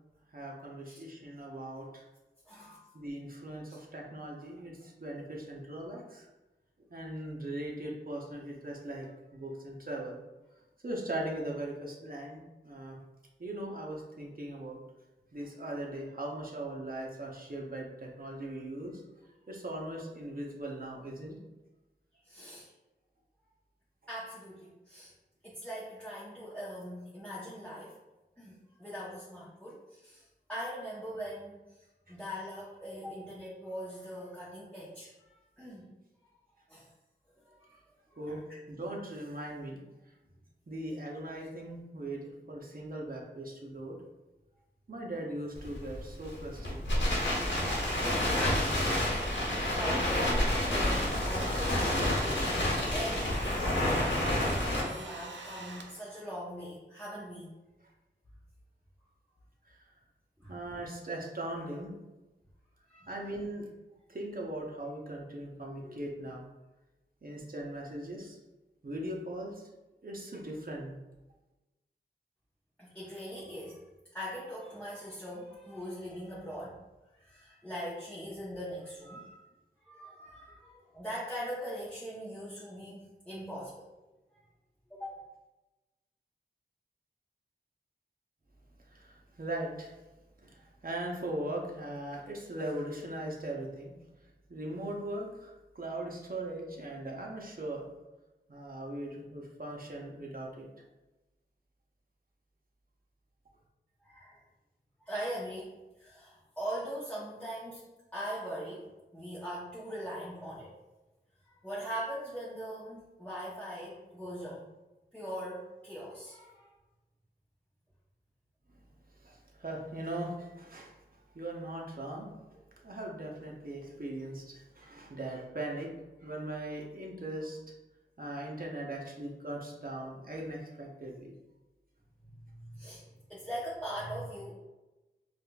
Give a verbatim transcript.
have conversation about the influence of technology, its benefits and drawbacks, and related personal interests like books and travel. So, starting with the very first line, uh, you know, I was thinking about this other day how much our lives are shaped by technology we use. It's almost invisible now, isn't it? Absolutely. It's like trying to um, imagine life without a smartphone. I remember when dial-up uh, internet was the cutting edge. Oh, don't remind me. The agonizing wait for a single web page to load. My dad used to get so frustrated. We have come such a long way, haven't we? Uh, it's astounding. I mean, think about how we continue to communicate now. Instant messages, video calls, it's so different. It really is. I can talk to my sister who is living abroad, like she is in the next room. That kind of connection used to be impossible. Right. And for work, uh, it's revolutionized everything. Remote work, cloud storage, and I'm not sure uh, we would function without it. I agree. Although sometimes I worry we are too reliant on it. What happens when the Wi Fi goes down? Pure chaos. Uh, you know, you are not wrong. I have definitely experienced that panic when my interest uh, internet actually cuts down unexpectedly. It's like a part of you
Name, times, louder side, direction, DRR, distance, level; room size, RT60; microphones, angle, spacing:
voice 1, 0.3-2.1 2.9-6.3 6.9-9.1 9.3-10.2 10.8-13.0 13.4-14.8 15.3-19.0 19.5-21.4 38.2-38.4 38.7-39.8 40.7-44.0 44.9-47.0 59.7-59.8 60.5-61.9 63.1-63.7 64.1-66.5 67.2-68.4 68.8-69.7 70.0-71.0 88.9-89.9 90.4-93.9 94.5-97.8 98.5-100.8 119.2-120.9 121.3-125.9 126.2-127.6 128.2-131.3, right 1 dB, 50° right, -2 dB, 0.8 m, -39 dB
voice 2, 2.5-3.0 3.7-3.8 22.2-22.7 24.1-25.1 25.4-28.0 28.4-31.6 32.1-35.9 36.7-36.9 37.4-37.8 38.3-38.4 48.3-52.5 52.9-54.4 54.8-57.5 60.4-60.6 62.9-63.1 72.8-73.8 74.1-76.8 77.1-79.4 79.8-83.9 84.9-85.1 104.0-104.4 105.0-105.7 106.0-107.8 108.1-108.9 109.1-110.8 111.4-114.7 115.1-116.7 132.2-134.5, equal, 5° left, -8 dB, 0.8 m, -41 dB
Crackle, 45.6-54.8, left 1 dB, 80° left, 1.3 m, -29 dB
Domestic sounds home sounds, 47.1-56.2, right 3 dB, 80° right, 0.4 m, -45 dB
4.9 x 2.4 x 2.3 m, 1.1 s
wide cardioid pair, 45°, 19 cm